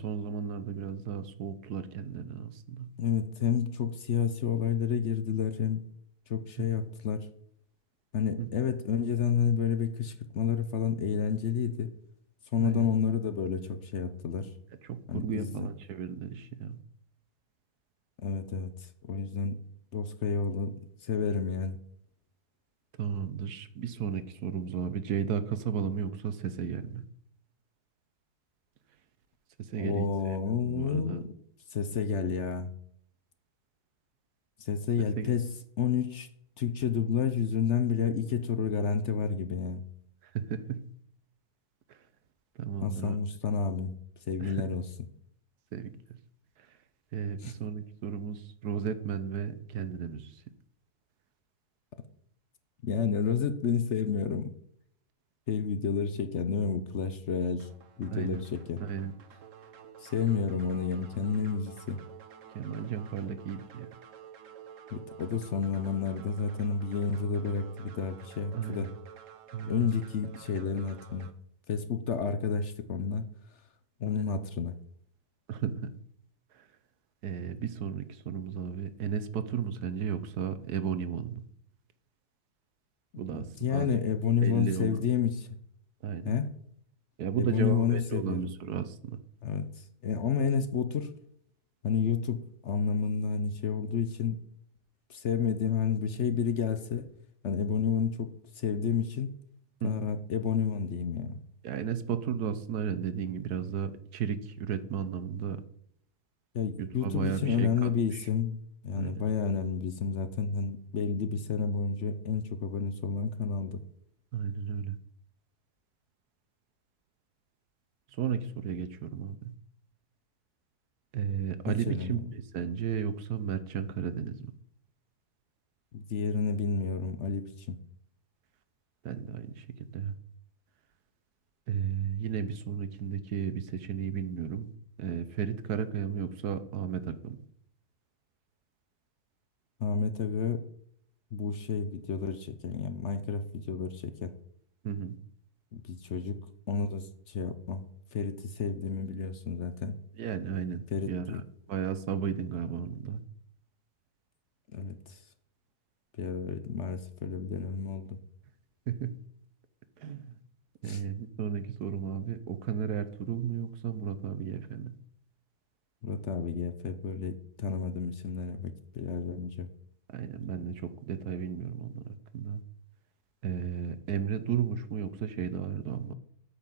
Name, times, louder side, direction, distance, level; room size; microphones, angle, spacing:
voice 1, 0.0-3.0 6.6-6.9 8.4-8.5 12.6-12.9 14.9-16.8 23.0-27.0 29.6-30.1 30.6-31.2 35.2-35.3 40.3-40.9 41.9-42.0 42.6-43.2 44.4-44.6 45.7-46.2 47.1-50.3 58.1-58.4 58.8-59.1 62.5-63.9 68.5-68.9 69.5-69.9 74.1-74.4 75.5-76.0 77.2-81.4 83.2-83.9 84.4-85.1 86.0-86.4 87.2-89.2 99.8-100.1 101.6-105.6 106.8-108.0 109.0-109.2 114.3-115.0 118.2-119.5 121.1-124.5 129.0-130.1 131.7-134.7 135.0-137.4 144.8-145.2 150.2-151.4 151.7-153.2 158.9-159.2 160.0-160.3 160.8-165.0 170.1-172.6 173.4-176.1, right 7 dB, 80° right, 1.4 m, -34 dB
voice 2, 3.0-5.8 6.3-7.3 8.1-11.9 12.5-14.5 15.1-15.7 18.2-19.6 19.9-20.8 21.0-21.8 29.8-31.2 31.7-32.7 34.6-36.3 36.6-39.8 42.8-43.9 44.3-44.9 47.4-47.5 52.8-54.5 55.5-57.7 58.0-58.8 60.0-62.0 64.9-68.9 69.7-71.3 71.7-73.3 74.0-74.8 83.3-85.5 86.2-86.5 87.4-88.5 89.4-91.1 91.8-94.4 95.1-97.1 97.4-99.3 99.8-101.4 106.5-113.8 121.7-122.2 125.9-127.8 139.8-140.6 141.3-144.3 145.7-146.4 146.7-147.8 148.1-150.0 150.9-151.4 154.7-155.2 156.2-158.2 160.9-161.0 166.0-169.7, left 6 dB, 55° left, 0.9 m, -30 dB
sound 1, 57.6-71.3, right 8 dB, 60° right, 1.2 m, -51 dB
8.5 x 5.8 x 7.4 m
omnidirectional pair, 1.6 m